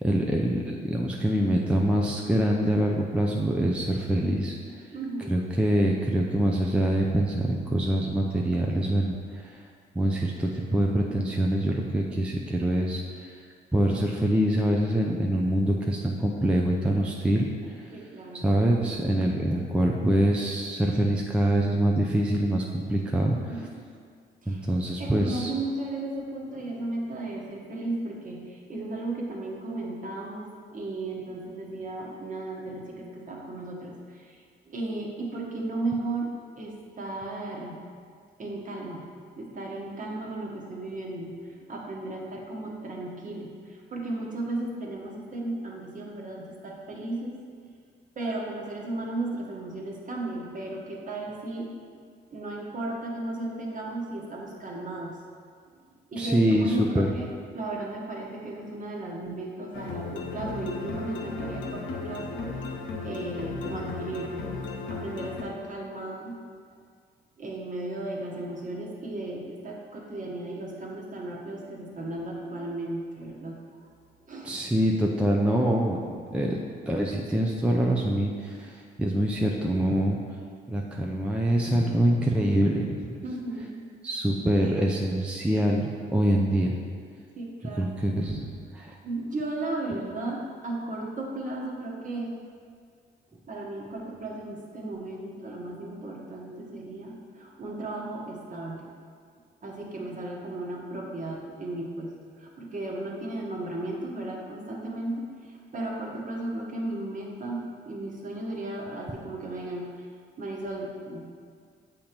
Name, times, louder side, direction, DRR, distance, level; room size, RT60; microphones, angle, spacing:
voice 1, 0.0-4.8 5.3-9.6 10.0-13.3 13.7-17.9 18.4-23.4 24.5-25.5 56.2-57.1 74.4-76.0 76.3-76.6 76.9-80.2 80.7-83.2 84.0-86.8 87.8-88.4 88.7-89.0, right 1 dB, 5° right, -1 dB, 0.5 m, -25 dB
voice 2, 4.9-5.4 12.3-12.6 17.9-18.5 23.3-23.7 24.4-24.6 25.0-37.8 38.4-39.0 39.4-47.4 48.1-51.7 52.3-55.2 56.1-57.3 57.5-62.4 62.7-64.4 64.7-66.4 67.4-73.6 74.2-74.5 78.5-78.6 83.2-83.8 87.4-87.9 88.3-92.3 93.5-98.9 99.6-110.1 110.4-111.2, right 2 dB, 40° right, -1 dB, 1.2 m, -35 dB
sound 1, 59.7-65.4, left 4 dB, 75° left, 0.8 m, -35 dB
7.1 x 3.0 x 5.1 m, 2.1 s
cardioid pair, 90°, 20 cm